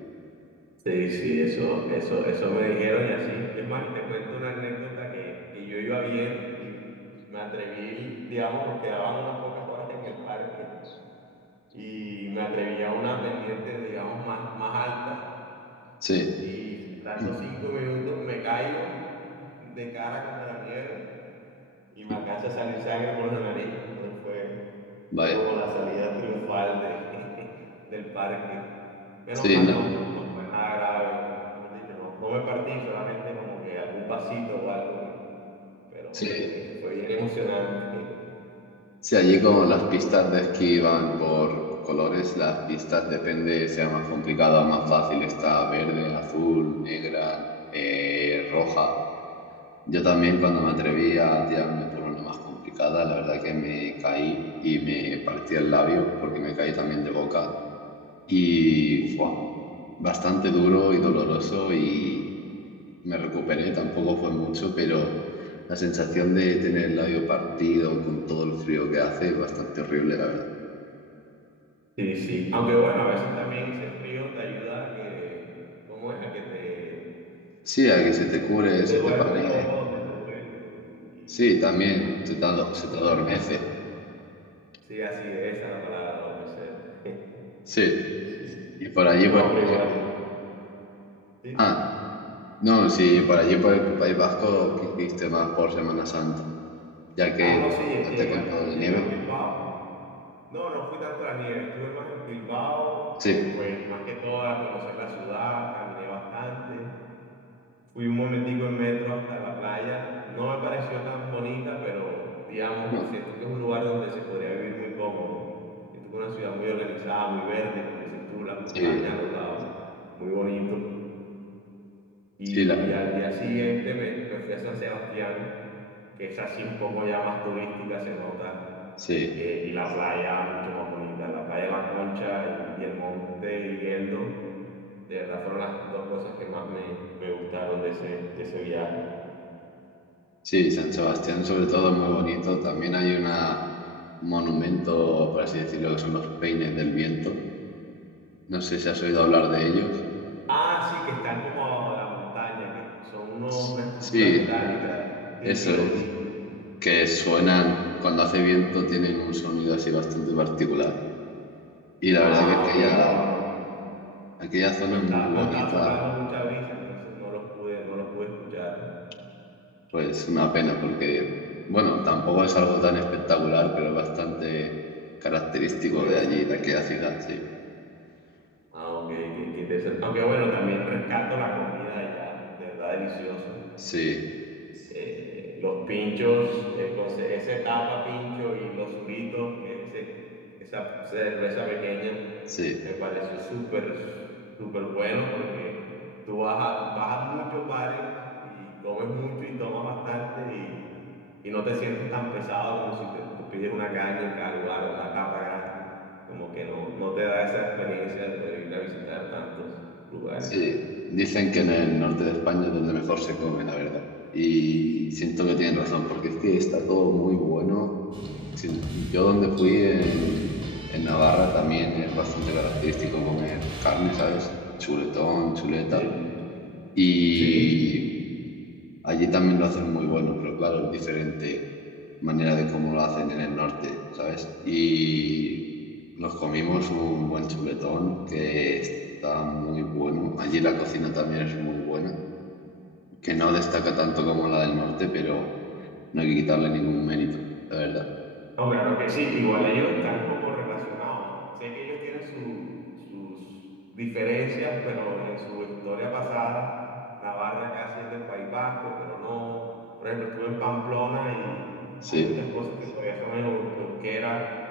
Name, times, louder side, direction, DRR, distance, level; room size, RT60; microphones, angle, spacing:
voice 1, 0.9-6.9 7.3-10.7 11.7-15.2 16.4-19.0 19.4-21.1 21.9-24.6 25.2-27.6 27.9-28.7 29.3-35.2 35.9-38.4 59.0-59.1 72.0-75.5 75.9-77.0 78.9-81.4 81.9-82.1 82.9-83.7 84.9-87.4 88.4-88.6 89.3-89.9 91.4-91.7 97.4-99.6 100.5-106.9 107.9-115.5 115.9-119.7 120.2-120.9 122.4-125.5 126.2-128.7 129.4-134.4 135.1-139.1 150.5-155.1 155.4-156.2 157.4-157.7 162.2-163.4 164.9-168.9 175.9-176.4 178.7-183.6 184.8-190.1 190.6-192.2 192.8-194.1 194.6-195.8 196.3-200.9 201.4-205.9 206.3-209.7 210.1-210.6 225.9-226.2 227.4-227.7 248.6-252.8 253.1-253.5 253.9-256.7 257.2-259.7 260.0-261.7 262.1-264.5, right 1 dB, 45° right, 1 dB, 4.0 m, -30 dB
voice 2, 29.4-29.8 36.1-36.5 39.0-47.4 47.7-48.9 49.9-57.5 58.3-59.3 60.0-62.3 63.0-65.1 65.4-70.4 77.7-78.9 79.2-79.6 81.3-83.6 87.7-88.0 88.8-89.9 91.5-91.8 92.6-96.4 97.2-97.6 98.0-99.1 103.2-103.4 112.9-113.0 118.7-119.0 122.5-123.0 129.0-129.3 140.4-143.6 144.2-147.4 148.5-150.0 153.5-153.7 154.1-154.4 155.4-155.9 156.8-157.8 158.0-160.9 162.0-163.2 164.4-165.9 169.9-171.3 171.7-174.7 175.2-177.4 183.8-184.2 192.5-192.8 210.4-210.8 211.1-214.0 214.3-217.9 218.6-220.5 220.9-224.5 224.8-226.0 227.0-228.2 229.0-231.6 232.2-235.6 236.2-238.9 239.2-242.1 243.2-245.5 246.1-247.3 247.7-248.1 262.0-262.3, left 2 dB, 45° left, 4 dB, 1.6 m, -24 dB
sound 1, 218.1-224.2, equal, 25° right, 3.4 m, -34 dB
30.0 x 16.5 x 7.4 m, 2.9 s
head